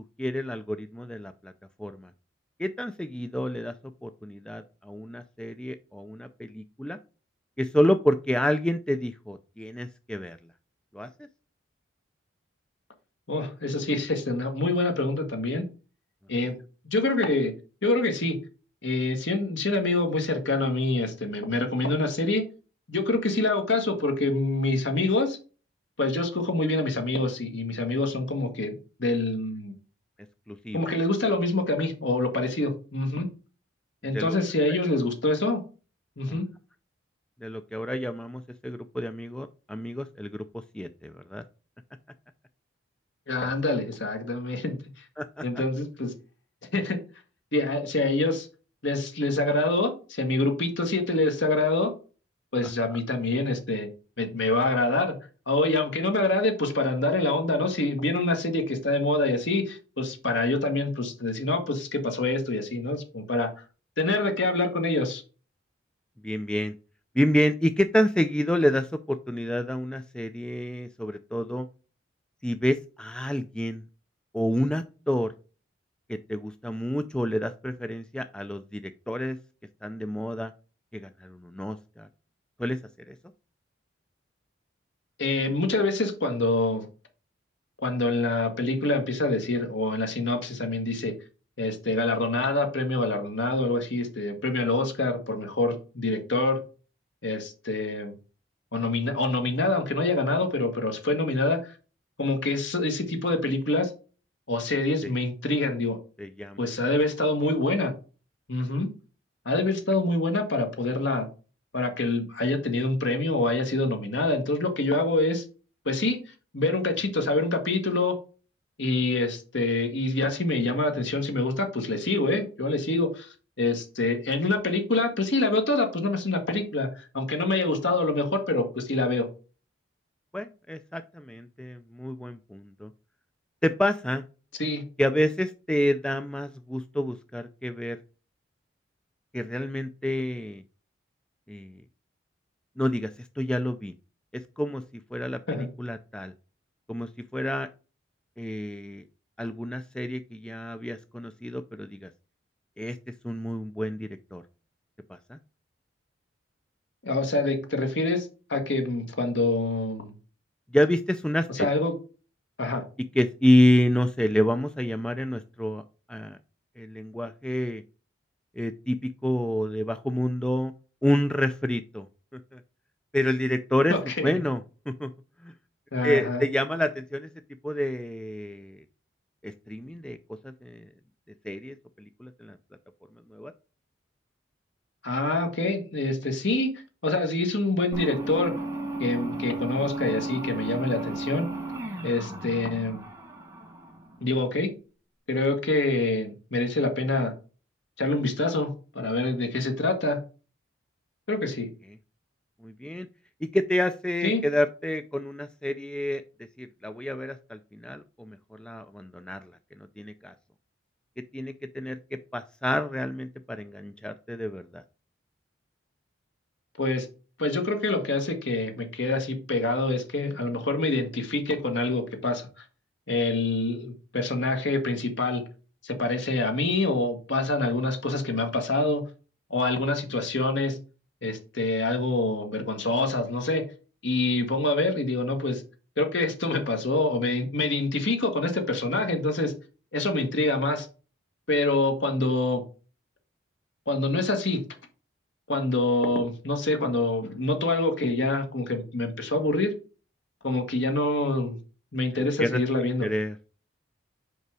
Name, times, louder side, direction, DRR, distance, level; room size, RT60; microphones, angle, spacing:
voice 1, 0.2-1.5 1.8-2.1 2.6-3.7 4.0-7.0 7.6-10.4 10.9-11.1 30.5-30.8 34.1-34.3 34.7-34.8 36.3-36.4 37.4-40.4 40.7-41.4 45.2-45.4 52.9-53.0 66.2-66.7 67.2-71.7 72.4-73.8 74.3-75.3 76.1-79.4 79.8-80.5 80.9-82.1 82.6-82.8 83.1-83.2 105.0-105.1 106.2-106.6 130.3-132.9 133.6-134.2 135.0-138.0 139.3-140.6 141.5-141.8 142.8-143.1 143.4-143.9 144.6-144.8 145.1-146.3 146.9-147.7 148.4-149.0 149.4-152.1 152.8-153.0 153.2-154.4 155.3-155.4 160.7-161.7 163.1-165.8 166.1-166.4 166.8-167.8 168.6-169.0 169.2-170.7 171.0-172.1 172.5-172.6 173.1-174.0 174.2-174.6 174.9-175.1 175.4-175.5 176.0-177.3 177.6-178.8 179.4-180.2 180.4-180.9 181.4-182.6 183.3-183.5 202.6-203.1 203.4-206.2 206.6-209.5 209.8-210.3 211.3-214.8 252.1-252.6 253.0-253.4, left 1 dB, 5° left, 9 dB, 0.3 m, -28 dB
voice 2, 13.3-15.6 16.3-16.6 16.9-17.5 17.8-18.4 18.8-22.4 22.9-25.4 26.0-29.7 30.7-33.3 34.0-35.6 36.2-36.4 43.3-44.8 45.4-46.1 46.7-47.0 47.5-48.5 48.8-51.9 52.5-53.9 54.2-55.2 55.5-63.5 64.0-65.2 85.2-86.9 87.8-91.1 91.6-96.6 97.2-98.1 98.7-101.6 102.2-103.9 104.5-106.0 106.6-107.9 108.5-108.9 109.4-111.3 111.7-115.4 115.8-116.2 116.5-118.1 118.8-123.3 123.6-126.9 127.1-129.3 134.6-134.8 145.5-145.7 157.0-160.1 161.5-161.9 162.6-162.8 173.9-174.3 175.9-176.4 185.0-186.7 187.0-188.5 189.0-191.5 192.0-193.0 194.2-194.7 195.3-197.3 198.0-200.2 201.3-201.7 204.2-204.4 216.8-217.1 217.4-222.5 223.1-225.4 225.8-229.0 229.5-230.8 231.2-233.6 234.0-235.6 236.0-239.5 239.9-240.9 241.5-242.6 243.9-244.6 245.5-249.7 250.4-251.6 251.9-253.1, left 2 dB, 70° left, 5 dB, 1.5 m, -26 dB
sound 1, 187.9-194.3, right 2 dB, 15° right, 1.3 m, -34 dB
5.4 x 5.0 x 4.8 m, 0.34 s
head